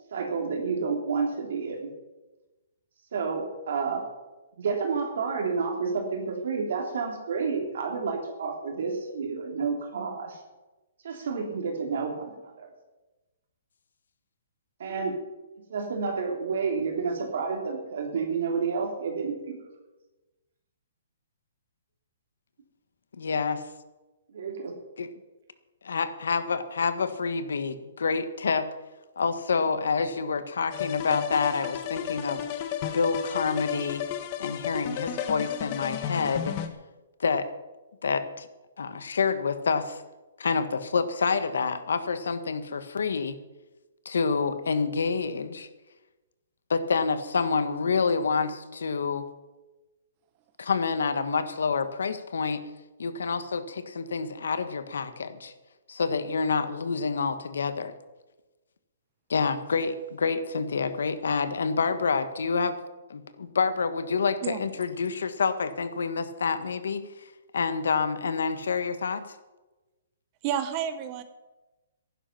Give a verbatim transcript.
cycle that you don't want to be in. So uh, get them off guard and offer something for free. That sounds great. I would like to offer this to you at no cost, just so we can get to know one another. And it's just another way you're going to surprise them because maybe nobody else gave anything for free. Yes. There you go. Have a, have a freebie. Great tip. Also, as you were talking about that, I was thinking of Bill Carmody and hearing his voice in my head that that uh, shared with us kind of the flip side of that. Offer something for free to engage, but then if someone really wants to come in at a much lower price point, you can also take some things out of your package so that you're not losing altogether. Yeah, great, great, Cynthia, great ad. And Barbara, do you have, Barbara, would you like to yeah. introduce yourself? I think we missed that maybe, and um, and then share your thoughts. Yeah, hi everyone.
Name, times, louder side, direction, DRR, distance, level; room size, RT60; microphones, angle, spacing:
voice 1, 0.1-1.9 3.1-4.0 4.6-10.4 11.0-12.7 14.8-15.1 15.7-19.6 24.3-24.8, right 5 dB, 55° right, 2 dB, 3.1 m, -30 dB
voice 2, 23.2-23.6 25.0-25.1 25.8-28.7 29.2-32.4 32.8-34.0 34.4-36.6 37.2-37.5 38.0-38.5 38.8-40.0 40.4-43.3 44.0-45.7 46.7-49.3 50.6-52.6 53.0-55.5 55.9-57.9 59.3-62.8 63.1-67.1 67.5-69.3, left 5 dB, 90° left, 11 dB, 1.6 m, -28 dB
sound 1, 30.7-36.7, left 10 dB, 25° left, 1.1 m, -33 dB
voice 3, 70.4-71.2, right 9 dB, 25° right, 11 dB, 1.1 m, -30 dB
15.5 x 11.0 x 6.0 m, 1.1 s
hypercardioid pair, 175°, 0 cm